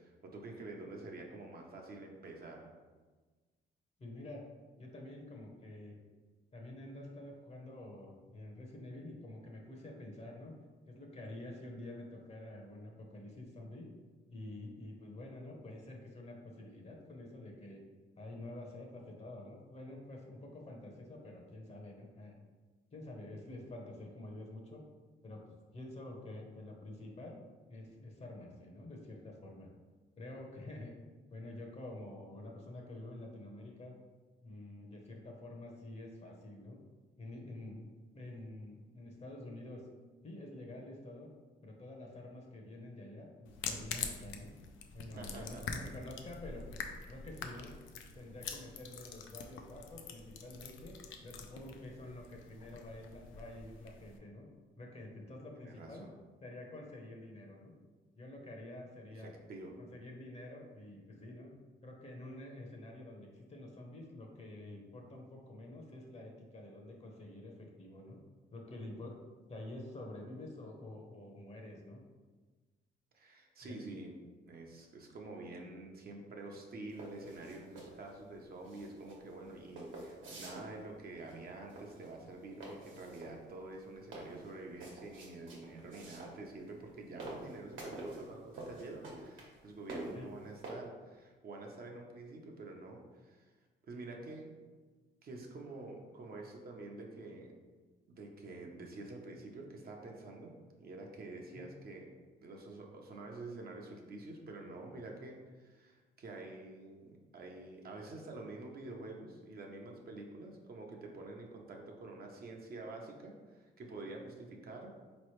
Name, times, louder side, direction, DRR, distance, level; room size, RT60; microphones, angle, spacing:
voice 1, 0.0-2.7 45.1-45.7 55.6-56.1 59.1-59.8 73.1-74.1 74.5-93.5 93.8-94.6 95.2-97.5 98.2-102.1 102.4-115.0, right 2 dB, 50° right, 1 dB, 0.7 m, -48 dB
voice 2, 4.0-4.4 4.8-6.0 6.5-10.5 10.9-13.9 14.3-17.8 18.2-22.4 22.9-24.8 25.2-27.4 27.7-29.7 30.2-30.9 31.3-33.9 34.4-36.8 37.2-37.9 38.1-39.8 40.2-41.3 41.6-44.5 44.9-46.7 47.1-47.7 48.1-54.5 54.8-56.1 56.4-57.7 58.2-59.3 59.8-61.5 61.8-68.2 68.5-69.2 69.5-72.0 73.6-73.8 90.1-90.3 101.5-101.7, left 1 dB, 35° left, 0 dB, 0.8 m, -48 dB
sound 1, 43.4-54.2, left 6 dB, 80° left, 0.4 m, -45 dB
sound 2, 76.9-90.7, right 2 dB, 75° right, 1.1 m, -48 dB
4.1 x 3.0 x 3.1 m, 1.3 s
cardioid pair, 90°, 20 cm